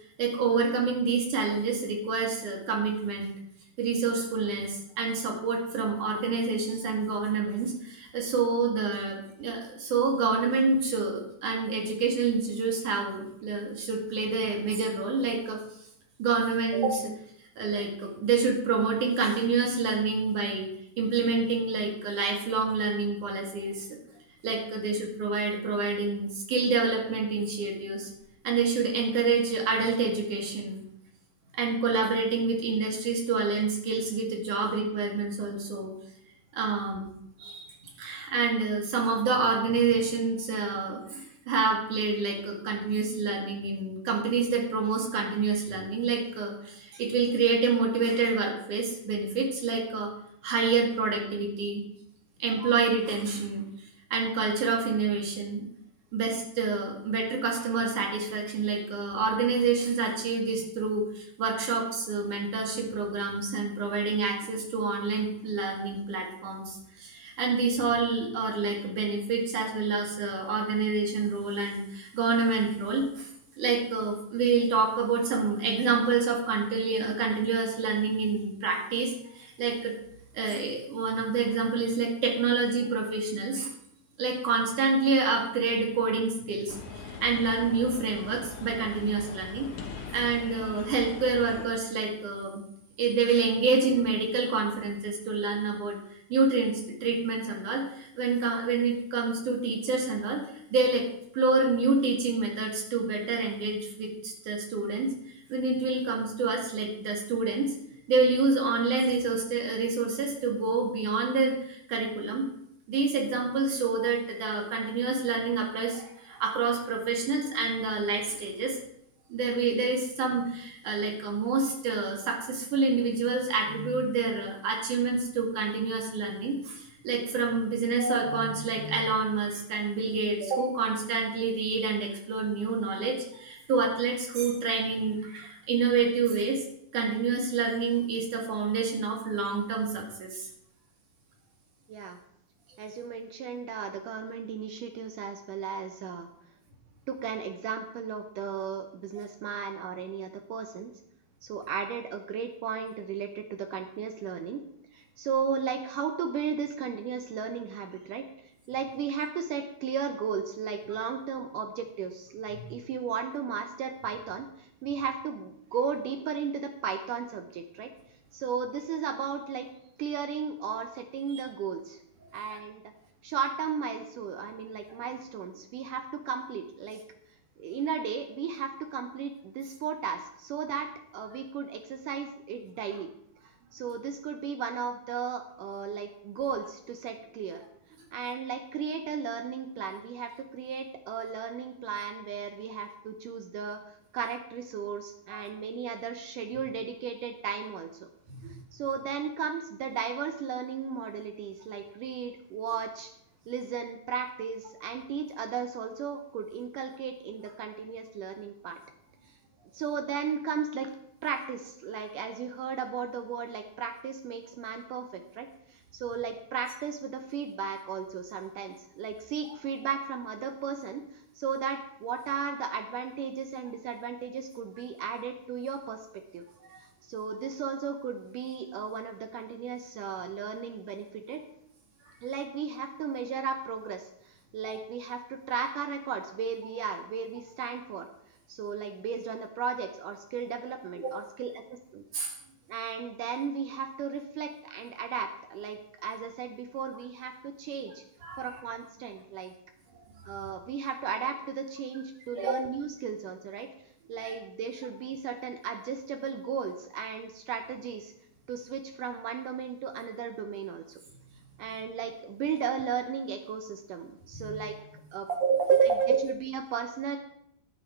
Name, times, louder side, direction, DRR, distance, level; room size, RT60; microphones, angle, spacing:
voice 1, 0.2-3.3 3.8-15.6 16.2-17.1 17.6-20.7 21.0-23.9 24.4-28.1 28.4-30.8 31.5-35.9 36.5-37.1 37.4-50.1 50.4-51.8 52.4-53.7 54.1-55.7 56.1-73.3 73.6-79.9 80.3-83.7 84.2-92.6 93.0-101.1 101.3-107.8 108.1-112.5 112.9-118.8 119.3-136.6 136.9-140.5 172.2-172.6 195.3-195.4 198.3-198.5 226.7-226.8 241.0-241.1 242.1-242.4 248.2-248.4 252.4-252.6 254.2-254.3 264.3-264.6 265.3-266.2, right 4 dB, 55° right, 1 dB, 3.5 m, -28 dB
sound 1, 86.7-91.7, left 5 dB, 70° left, 1.3 m, -41 dB
voice 2, 142.8-146.3 147.1-150.9 151.4-154.6 154.9-158.2 158.7-167.9 168.3-169.7 170.0-172.0 172.3-172.8 173.2-177.0 177.6-180.9 181.1-183.1 183.7-187.6 188.1-193.8 194.1-198.1 198.7-203.1 203.5-208.8 209.7-210.9 211.2-226.0 226.3-226.4 227.0-231.4 232.2-238.1 238.5-242.0 242.7-248.0 248.4-249.5 250.3-253.7 254.1-258.1 258.5-261.0 261.6-264.8 265.1-265.3 265.7-267.2, right 7 dB, 75° right, 7 dB, 2.0 m, -35 dB
11.5 x 10.5 x 4.7 m, 0.72 s
omnidirectional pair, 4.5 m